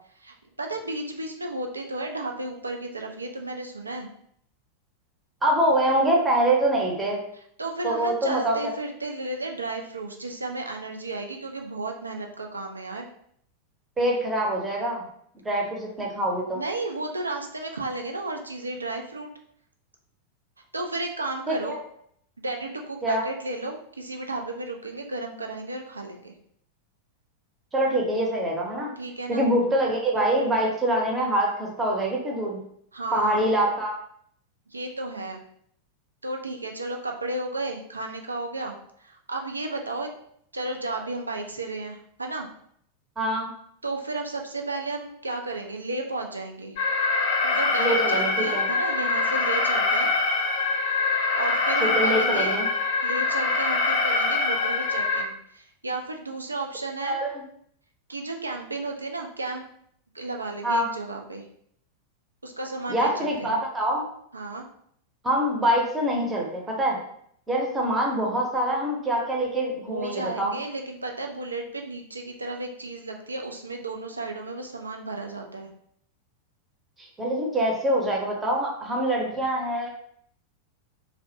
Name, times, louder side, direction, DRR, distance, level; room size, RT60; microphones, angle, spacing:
voice 1, 0.2-4.1 7.6-13.1 16.5-19.3 20.7-21.8 22.4-26.3 29.0-29.4 32.9-33.5 34.7-35.4 36.2-40.1 40.5-42.5 43.8-46.8 47.4-50.1 51.3-52.6 53.0-57.2 58.1-59.6 60.1-61.4 62.4-63.6 64.3-64.7 69.9-75.7, right 2 dB, 80° right, 2 dB, 0.4 m, -33 dB
voice 2, 5.4-7.2 7.8-8.6 14.0-15.1 15.4-16.6 21.5-21.8 23.0-23.3 27.7-28.9 29.3-32.6 33.1-34.0 43.2-43.5 47.8-48.6 51.8-52.7 57.0-57.4 60.6-60.9 62.9-64.0 65.2-67.0 67.5-70.6 77.0-79.9, right 1 dB, 15° right, -1 dB, 0.7 m, -25 dB
Alarm, 46.8-55.2, left 3 dB, 50° left, 0.4 m, -24 dB
2.4 x 2.0 x 2.7 m, 0.66 s
figure-of-eight pair, 90°, 0 cm